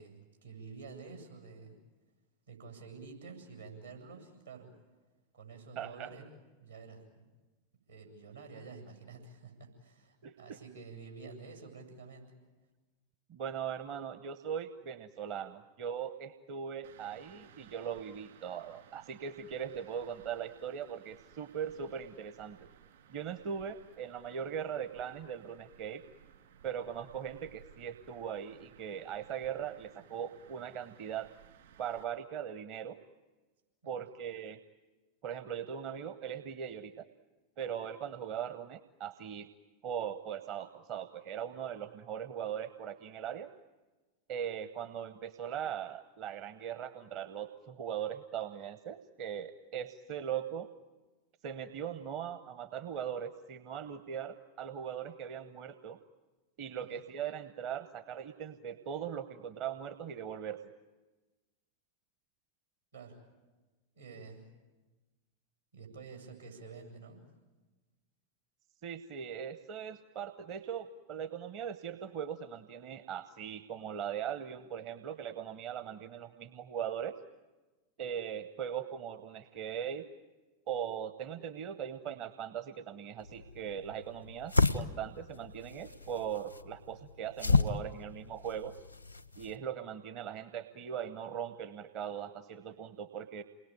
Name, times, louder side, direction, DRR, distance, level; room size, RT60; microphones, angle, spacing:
voice 1, 0.0-1.8 2.5-4.7 5.3-6.3 6.6-7.3 7.9-12.3 33.8-33.9 56.8-56.9 62.9-63.2 63.9-64.5 65.7-67.3, right 4 dB, 80° right, 1 dB, 7.6 m, -49 dB
voice 2, 5.8-6.1 10.2-10.6 13.3-22.7 23.1-26.0 26.6-31.3 31.8-33.0 33.9-34.6 35.2-37.1 37.6-39.5 39.8-43.5 44.3-50.7 51.4-56.0 56.6-60.6 68.8-77.2 78.0-80.1 80.7-88.7 89.4-93.4, right 8 dB, 40° right, 11 dB, 0.9 m, -40 dB
sound 1, 16.8-32.0, right 9 dB, 60° right, 3.7 m, -60 dB
sound 2, 83.2-89.6, left 3 dB, 90° left, 0.8 m, -32 dB
29.0 x 21.0 x 9.3 m, 1.2 s
figure-of-eight pair, 90°, 0 cm